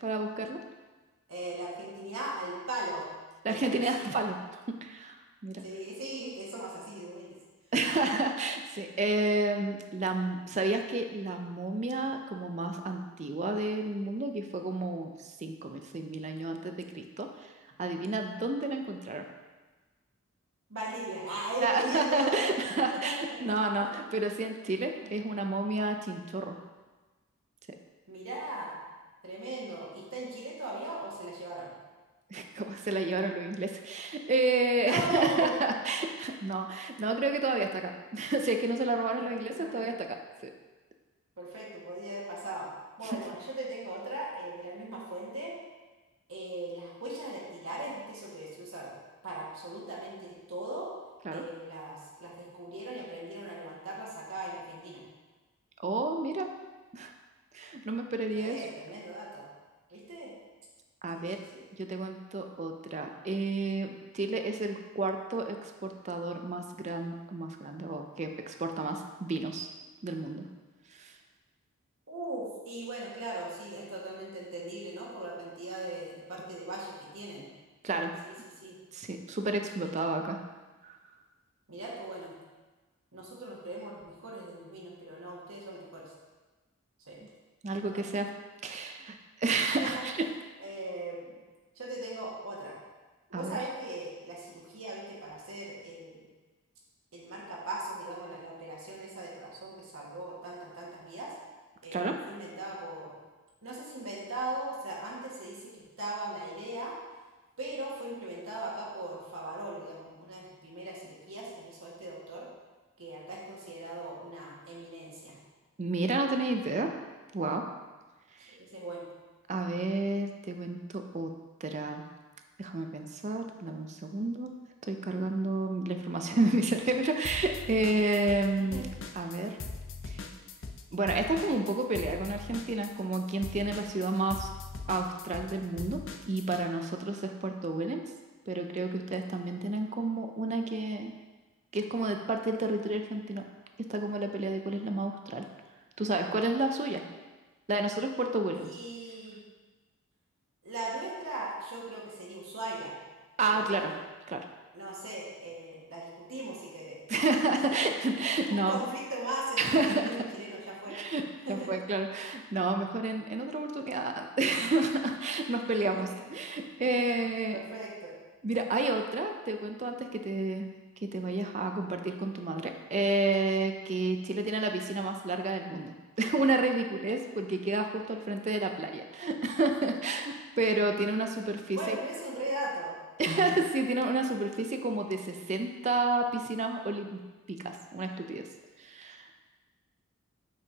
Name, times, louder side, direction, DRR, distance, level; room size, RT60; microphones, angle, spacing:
voice 1, 0.0-0.6 3.4-5.6 7.7-17.5 17.8-19.3 21.6-26.6 32.3-40.1 40.4-40.5 51.2-51.4 55.8-56.5 56.9-57.1 57.5-58.6 61.0-61.4 61.8-69.7 70.0-70.5 71.0-71.1 77.8-78.1 78.9-80.4 80.8-80.9 87.6-88.3 88.6-90.3 93.3-93.6 101.9-102.2 115.8-117.0 117.3-117.6 118.4-118.6 119.5-121.3 121.6-122.0 122.6-124.5 124.9-128.8 129.1-129.6 130.0-130.2 130.9-134.5 134.9-136.0 136.3-138.0 138.5-141.1 141.7-143.4 143.9-145.5 146.0-147.0 147.7-148.7 153.4-153.9 154.3-154.4 157.1-158.8 159.6-160.0 160.9-167.6 168.4-170.7 171.0-182.0 183.2-187.2 187.5-188.4 188.8-189.3, right 2 dB, 35° right, 6 dB, 0.4 m, -31 dB
voice 2, 1.3-3.1 3.5-3.8 5.6-7.4 8.0-8.1 20.7-22.5 22.9-23.4 23.8-23.9 25.0-25.1 28.1-28.8 29.2-31.7 34.8-35.5 37.5-37.6 39.1-39.9 41.4-42.7 43.0-45.5 46.3-48.9 49.2-50.9 51.3-55.0 58.3-59.5 59.9-60.3 61.1-61.6 72.1-77.5 78.2-78.8 79.8-79.9 81.7-82.3 83.1-86.1 87.1-87.2 87.7-88.0 89.8-90.1 90.6-91.3 91.7-92.8 93.3-96.2 97.1-101.3 101.8-103.1 103.6-106.9 107.6-112.5 113.0-115.4 118.5-119.0 128.6-128.9 148.5-149.4 150.6-153.0 153.4-153.9 154.7-157.0 157.5-157.6 157.8-158.0 158.5-160.9 161.4-161.8 165.8-166.5 166.8-167.1 167.5-168.1 181.7-182.9, right 2 dB, 85° right, -4 dB, 1.7 m, -39 dB
sound 1, 127.2-128.5 128.7-136.6, left 4 dB, 65° left, 0.5 m, -40 dB
8.0 x 5.6 x 2.8 m, 1.2 s
head